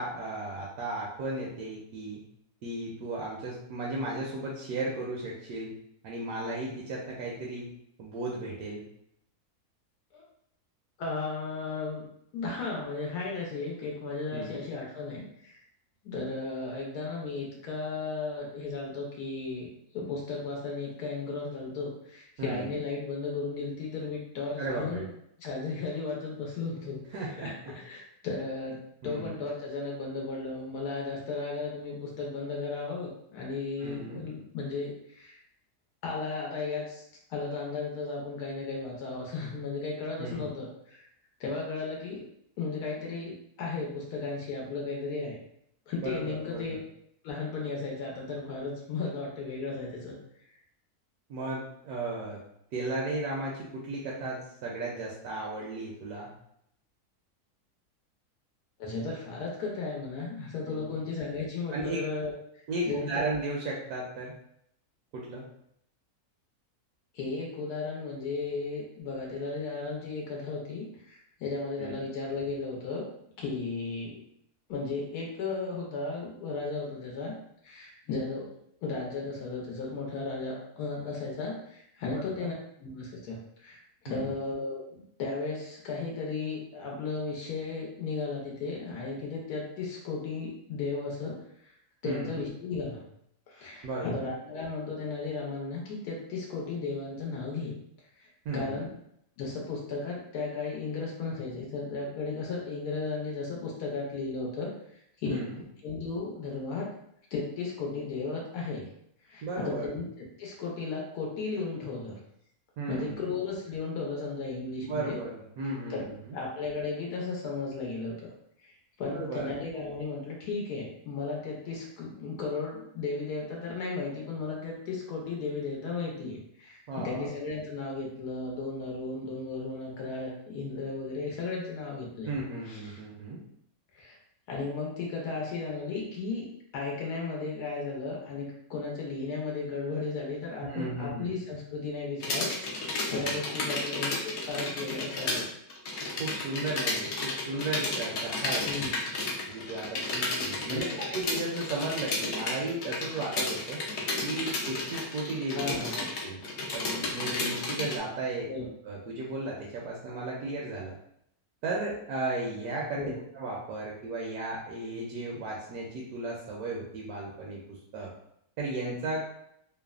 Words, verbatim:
अ, आता आठवण येते, की ती तू आमच्या म्हणजे माझ्यासोबत शेअर करू शकशील आणि मलाही तिच्यातनं काहीतरी बोध भेटेल? अ, हां, म्हणजे आहे तशी एक, एक मजेदार अशी हं. अशी आठवण आहे. तर अ, एकदा ना मी इतका हे झालो की पुस्तक वाचताना इतका एन्ग्रॉस झालो की हं. आईने लाईट बंद करून दिली होती, तर मी टॉर्च अरे घेऊन बापरे! छाजेखाली वाचत बसलो होतो. तर अ, तो पण हं. टॉर्च अचानक बंद पडला. मग मला जास्त राग आला. तुम्ही पुस्तक बंद करावं आणि हं. म्हणजे आला आता याच आला तर अंधारातच आपण काही ना काही वाचावं असं म्हणजे काही कळतच हं. नव्हतं. तेव्हा कळालं की म्हणजे काहीतरी आहे पुस्तकांशी आपलं काहीतरी आहे. पण ते बरोबर, नेमकं ते बरोबर. लहानपणी असायचं. आता तर फारच मला वाटतं वेगळंच आहे त्याचं. मग अ, तेलारी रामाची कुठली कथा सगळ्यात जास्त आवडली तुला? तशा तर फारच कथा आहे म्हणा. आता तुला हं. कोणती सांगायची पण म्हटलं एक, तर अ, एक ते तर उदाहरण देऊ शकतात तर कुठलं? एक उदाहरण म्हणजे बघा तेलारी रामाची एक कथा होती. त्याच्यामध्ये त्याला हं. विचारलं गेलं होतं, की म्हणजे एक अ, होता राजा होता त्याचा. ज्याचं राज्यात असायचं त्याचा मोठा राजा अ, असायचा आणि तो बरोबर. तेनाली असायचा. हं. तर त्यावेळेस काहीतरी आपला विषय निघाला तिथे आणि तिथे तेहतीस कोटी देव असं त्यांचा हं. विषय निघाला. आता बरोबर. राजा काय म्हणतो तेनाली रामांना, की तेहतीस कोटी देवांचं नाव घे. कारण हं. जसं पुस्तकात त्या काळी इंग्रज पण असायचे. तर त्याकडे कसं इंग्रजांनी जसं पुस्तकात लिहिलं होतं, की हं. हिंदू धर्मात तेहतीस कोटी दैवत आहे. आता बरोबर. त्यांनी तेहतीस कोटीला कोटी लिहून ठेवलं. म्हणजे हं. क्रोरच लिहून ठेवलं समजा इंग्लिशमध्ये. बरोबर. हं, हं, तर हं. आपल्याकडे बी तसंच समजलं गेलं होतं. पण बरोबर. तेनाली रामाने म्हटलं, "ठीक आहे, मला तेहतीस क करोड देवी-देवता तर नाही माहिती, पण मला तेहतीस कोटी देवी-देवता माहिती आहे." मग त्यांनी हां. सगळ्यांचं नाव घेतलं. दोन अरुण, दोन वरुण, अकरा इंद्र वगैरे सगळ्यांचे नाव घेतले. हं, हं, हं, हं, हं. आणि मग ती कथा अशी जाणवली, की ऐकण्यामध्ये काय झालं आणि कोणाच्या लिहिण्यामध्ये गडबडी झाली, तर आपण हं, हं, आपली हं. संस्कृती नाही विसरत. या गोष्टीसाठी त्यांनी ते फारच वेगळं करायला. खूप सुंदर म्हणजे खूप सुंदर क कथा आहे ती. हं. जी तू आता सांगितली. म्हणजे मलाही त्याच्यातनं समजलं, की मलाही तसंच वाटत होतं, की तेहतीस कोटी हां, हां. देवी-देवता असतील. पण मे बी तू कुठे जात आहे, हो. अ, तू जे बोलला त्याच्यापासून मला क्लिअर झालं. तर अ, या हो. कथेचा वापर किंवा या हे जे वाचण्याची तुला सवय होती बालपणी पुस्तक, तर यांचा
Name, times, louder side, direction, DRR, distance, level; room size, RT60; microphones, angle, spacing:
voice 1, 0.0-2.2 2.6-5.7 6.0-7.7 8.0-8.8 14.3-14.6 22.4-22.8 24.6-25.1 27.1-27.7 29.0-29.4 33.8-34.3 40.2-40.5 46.0-46.8 51.3-52.4 52.7-56.3 60.7-61.0 61.7-62.0 62.7-64.3 65.1-65.5 71.8-72.0 82.1-82.5 84.1-84.3 92.0-92.4 93.8-94.2 98.4-98.9 105.2-105.6 109.4-109.9 112.8-113.3 114.8-116.4 119.1-119.5 126.9-127.3 132.2-133.4 140.6-141.3 143.1-143.4 146.2-148.9 149.5-153.8 154.2-156.4 156.7-158.5 158.8-160.9 161.6-163.0 163.3-168.1 168.6-169.2, right 2 dB, 75° right, -3 dB, 1.1 m, -35 dB
voice 2, 11.0-12.1 12.3-15.6 16.0-25.1 25.4-27.0 27.4-35.4 36.0-37.0 37.3-41.1 41.4-42.2 42.6-45.4 45.9-46.8 47.2-50.1 58.8-63.3 67.1-73.1 73.4-74.2 74.7-77.3 77.6-78.5 78.8-83.8 84.0-91.7 92.0-93.0 93.5-97.7 98.2-98.9 99.4-105.5 105.8-106.9 107.3-108.8 109.2-110.0 110.4-112.2 112.9-115.2 115.9-116.1 116.3-118.1 118.6-118.7 119.0-132.3 132.7-133.0 133.9-134.2 134.5-136.5 136.7-145.4 148.7-149.0 150.7-151.1 155.5-156.0 158.4-158.7 163.0-163.2, left 4 dB, 90° left, -2 dB, 1.2 m, -35 dB
typing on desktop keyboard, 142.2-145.4 145.7-158.0, left 2 dB, 65° left, 1.0 m, -32 dB
3.2 x 2.0 x 2.3 m, 0.73 s
omnidirectional pair, 1.6 m